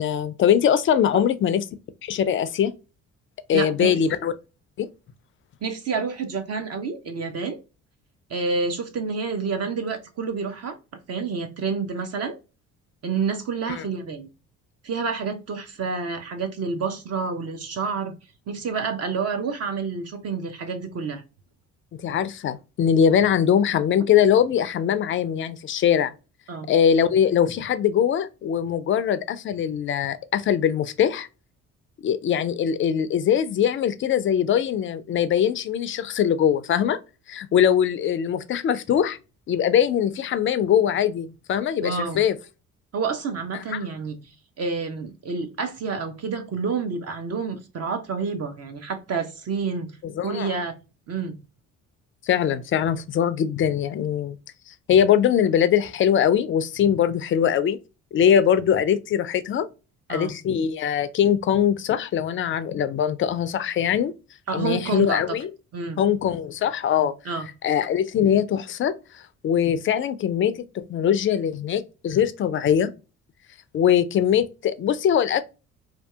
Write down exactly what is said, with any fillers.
آه، طب أنتِ أصلًا ما عمرِك ما نِفْسِك تروحي شرق آسيا؟ آآ لأ بالي نِفْسي. بقى نِفْسي أروح جابان أوي، اليابان. آآ شُفت إن هي اليابان دلوقتي كُلّه بيروحها حرفيًا، هي trend مثلًا، إن الناس كُلّها في إمم. اليابان. فيها بقى حاجات تحفة، حاجات للبشرة وللشعر. نِفْسي بقى أبقى اللي هو أروح أعمل shopping للحاجات دي كُلّها. أنتِ عارفة إن اليابان عندهم حمام كده اللي هو بيبقى حمام عام يعني في الشارع، آه. آآ لو لو في حد جوّه ومجرد قفل ال قفل بالمفتاح، ي يعني ال الإزاز يعمل كده زي ضَي إن ما يبيّنش مين الشخص اللي جوّه، فاهمة؟ ولو ال المفتاح مفتوح يبقى باين إن في حمام جوّه عادي، فاهمة؟ يبقى آه. شفاف. هو أصلًا عامةً يعني آمم ال آسيا أو كده كُلّهم بيبقى عندهم اختراعات رهيبة، يعني حتى الصين، فظاع. كوريا. إمم. فعلًا، فعلًا فظاع جدًا يعني. هي برضه من البلاد الحلوة أوي، والصين برضه حلوة أوي. ليّا برضه قريبتي راحتها، آه. قالت لي كينج كونج صح؟ لو أنا عار لو بانطقها صح يعني، آه، إن هي هونج كونج حلوة أعتقد. أوي. إمم. هونج كونج صح؟ آه. آه. آآ قالت لي إن هي تحفة، وفعلًا كمية التكنولوجيا اللي هناك غير طبيعية، وكمية بُصّي هو الأك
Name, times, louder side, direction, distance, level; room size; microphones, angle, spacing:
voice 1, 0.0-1.6 2.0-2.7 3.5-4.3 4.8-4.9 13.7-13.9 22.0-26.1 26.7-31.3 32.0-37.0 37.3-39.2 39.5-42.3 43.5-43.8 50.0-50.6 52.2-54.4 54.7-57.8 58.1-59.7 60.1-64.1 64.5-65.5 66.0-67.1 67.6-68.9 69.4-72.9 73.7-75.4, left 9 dB, 35° left, 0.4 m, -22 dB
voice 2, 3.5-4.0 5.6-7.6 8.3-10.8 11.1-12.3 13.0-14.3 14.8-18.2 18.5-21.2 26.5-26.7 41.8-42.2 42.9-44.2 44.6-49.9 50.2-50.7 51.1-51.3 60.1-60.3 64.5-65.4 65.7-66.0 67.0-67.5, right 5 dB, 40° right, 0.6 m, -28 dB
2.6 x 2.3 x 2.3 m
hypercardioid pair, 50°, 40 cm